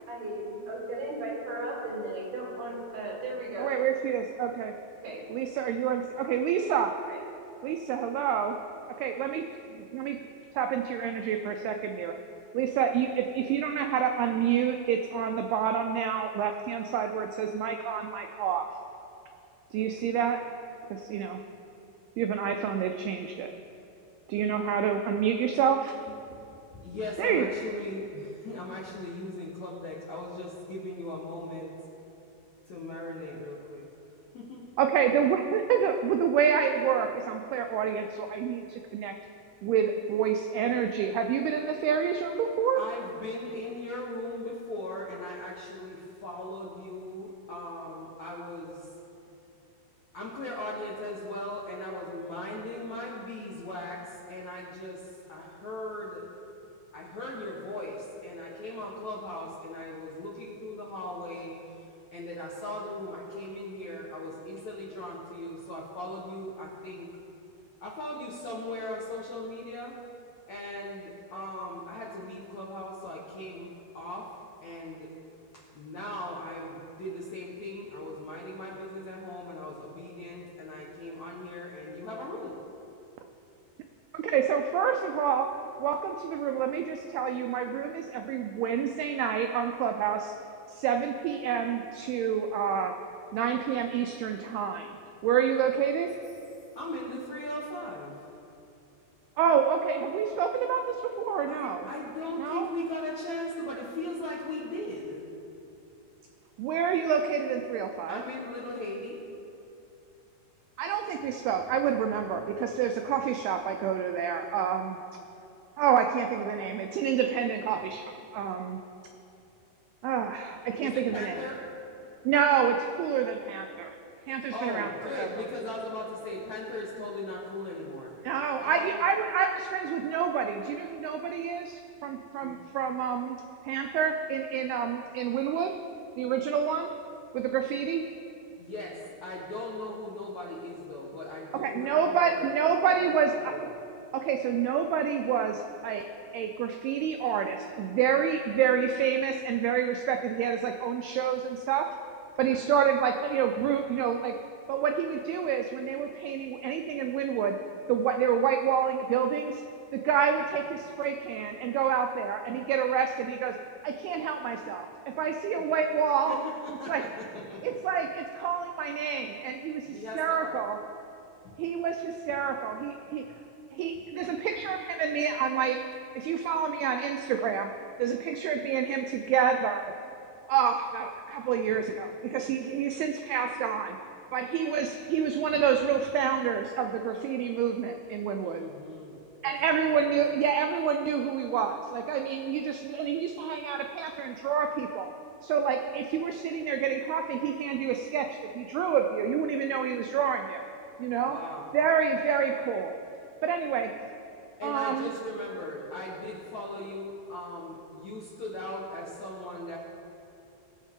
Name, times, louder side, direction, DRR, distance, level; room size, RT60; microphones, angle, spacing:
voice 1, 0.1-3.7 5.0-5.2 7.1-7.2, right 2 dB, 65° right, -6 dB, 4.9 m, -36 dB
voice 2, 3.6-4.7 5.3-6.9 7.6-8.6 9.0-9.4 9.7-10.2 10.6-12.1 12.5-18.7 19.7-20.4 20.9-21.4 22.2-23.5 24.3-25.9 27.2-27.5 34.8-39.1 39.6-42.8 84.1-85.5 85.8-90.3 90.7-92.9 93.3-94.9 95.2-96.1 99.4-101.9 102.4-102.7 106.6-108.2 110.8-115.0 115.8-118.8 120.0-121.4 122.3-123.9 124.3-125.3 128.2-133.4 133.6-135.8 136.2-136.9 137.3-138.1 141.6-143.5 144.1-146.1 146.3-151.9 152.4-154.3 154.7-157.6 157.9-159.6 160.0-163.5 163.8-164.9 165.2-166.4 166.9-167.0 167.6-170.8 171.6-173.2 173.7-175.8 176.2-177.7 178.0-179.8 180.5-184.0 184.3-188.6 189.4-195.1 195.4-200.6 201.0-201.4 201.7-203.0 203.4-203.9 204.6-205.1, right 8 dB, 80° right, 5 dB, 2.3 m, -28 dB
voice 3, 26.1-31.7 32.7-33.8 34.3-34.6 42.7-49.0 50.1-56.3 56.9-61.5 62.1-67.1 67.8-69.9 70.5-75.1 75.5-82.6 96.8-98.2 101.5-105.2 108.1-109.2 112.2-112.5 120.8-121.7 124.5-128.1 128.6-129.0 132.4-132.6 138.6-142.5 143.0-143.7 152.4-152.7 160.4-160.5 165.6-165.7 166.3-167.6 169.9-170.6 171.4-171.6 174.0-174.1 181.7-181.8 188.4-190.2 201.2-201.8 204.6-209.8, left 1 dB, 65° left, -5 dB, 1.8 m, -38 dB
21.5 x 7.3 x 3.7 m, 2.8 s
omnidirectional pair, 5.0 m